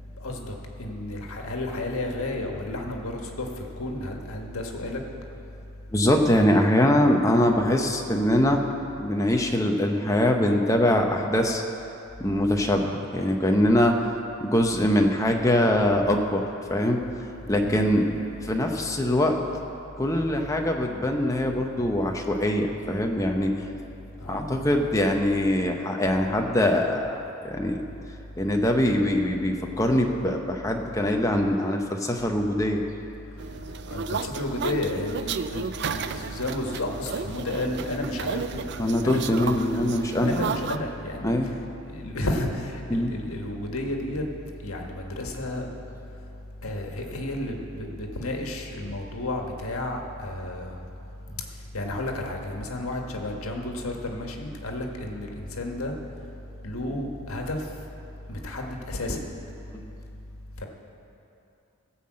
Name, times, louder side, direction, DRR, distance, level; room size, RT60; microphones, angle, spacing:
voice 1, 0.2-3.5 3.8-5.0 17.6-17.9 24.2-24.5 24.8-24.9 33.9-38.6 39.0-39.7 40.2-41.4 41.9-44.2 44.6-45.7 46.6-50.7 51.7-55.9 56.6-57.6 58.3-59.2, left 1 dB, 85° left, 1 dB, 1.5 m, -32 dB
voice 2, 5.9-8.6 9.0-11.6 12.2-14.0 14.4-16.4 16.7-17.0 17.5-18.0 18.4-19.4 20.0-23.7 24.2-27.8 28.4-32.8 38.8-40.4 41.2-41.5 42.9-43.1 59.7-59.8, left 1 dB, 15° left, 2 dB, 0.8 m, -23 dB
sound 1, 33.4-40.8, right 6 dB, 50° right, 0.4 m, -33 dB
16.0 x 5.7 x 7.6 m, 2.8 s
head